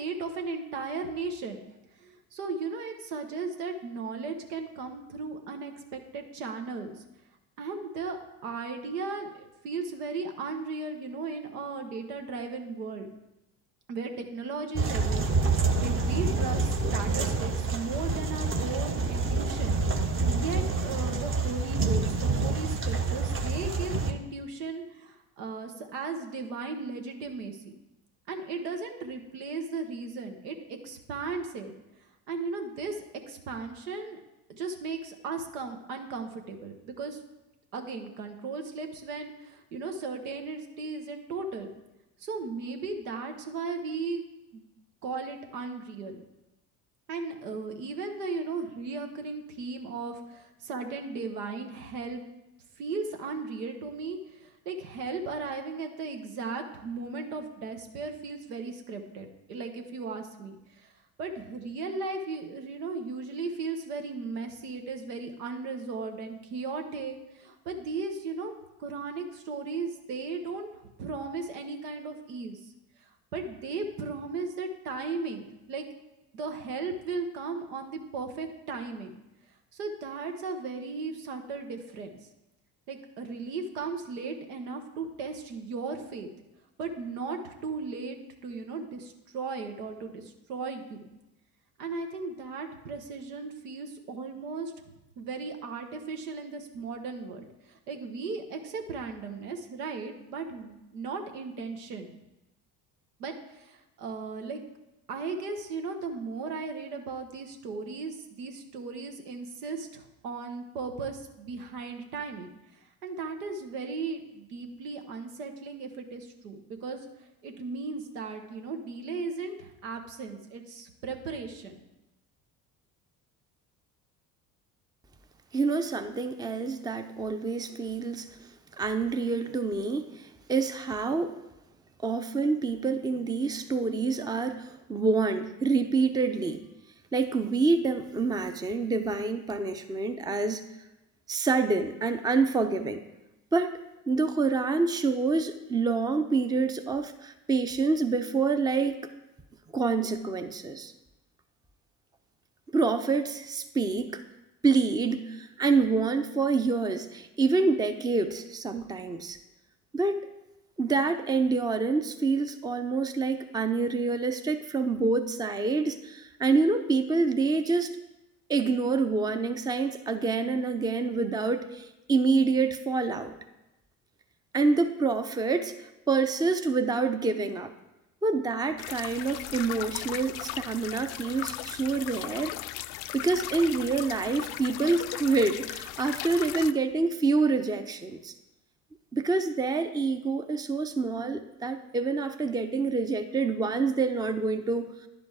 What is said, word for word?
fate of an entire nation. So, you know, it suggests that knowledge can come through unexpected channels. And the idea feels very unreal, you know, in a data driven world where technology is everything. If we trust statistics more than our own intuition, yet uh, the Holy Ghost, the Holy Scriptures, they give intuition uh, s- as divine legitimacy. And it doesn't replace the reason, it expands it. And you know, this expansion just makes us com- uncomfortable because, again, control slips when you know certainty isn't total. So maybe that's why we call it unreal. And uh, even the you know reoccurring theme of sudden divine help feels unreal to me. Like help arriving at the exact moment of despair feels very scripted. Like if you ask me, but real life you, you know usually feels very messy. It is very unresolved and chaotic. But these you know Quranic stories, they don't promise any kind of ease, but they promise the timing. Like the help will come on the perfect timing. So that's a very subtle difference. Like relief comes late enough to test your faith, but not too late to you know destroy it or to destroy you. And I think that precision feels almost very artificial in this modern world. Like we accept randomness, right, but not intention. But uh, like I guess you know the more I read about these stories, these stories insist on purpose behind timing. And that is very deeply unsettling if it is true, because it means that you know delay isn't absence, it's preparation. You know, something else that always feels unreal to me is how often people in these stories are warned repeatedly. Like, we dem- imagine divine punishment as sudden and unforgiving. But the Quran shows long periods of patience before, like, consequences. Prophets speak, plead, and warn for years, even decades sometimes. But that endurance feels almost like unrealistic from both sides. And you know, people they just ignore warning signs again and again without immediate fallout. And the prophets persist without giving up. Well, that kind of emotional stamina feels so rare because in real life, people quit after even getting few rejections because their ego is so small that even after getting rejected once, they're not going to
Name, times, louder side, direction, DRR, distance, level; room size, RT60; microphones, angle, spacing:
voice 1, 0.0-1.6 2.0-7.0 7.6-13.1 13.9-15.4 15.8-19.8 20.3-27.7 28.3-31.7 32.3-34.2 34.5-37.2 37.7-41.7 42.2-44.2 44.5-44.6 45.0-46.2 47.1-52.2 52.8-60.9 61.2-70.7 71.0-72.7 73.3-75.9 76.3-79.1 79.7-82.3 82.9-86.3 86.8-88.2 88.4-91.0 91.8-94.7 95.2-102.1 103.2-104.6 105.1-117.1 117.4-121.8, right 4 dB, 85° right, 5 dB, 1.1 m, -36 dB
sound 1, 14.8-24.1, right 3 dB, 25° right, 0.9 m, -27 dB
voice 2, 125.5-128.3 128.8-131.4 132.0-136.6 137.1-140.6 141.3-143.0 143.5-143.7 144.1-149.0 149.7-150.9 152.7-154.2 154.6-159.4 159.9-160.2 160.8-168.0 168.5-173.3 174.5-177.7 178.2-182.5 183.1-188.3 189.1-194.9, right 4 dB, 10° right, 9 dB, 0.5 m, -27 dB
sound 2, 178.8-186.7, left 15 dB, 55° left, 0.5 m, -37 dB
10.5 x 5.2 x 4.7 m, 0.96 s
hypercardioid pair, 65°, 46 cm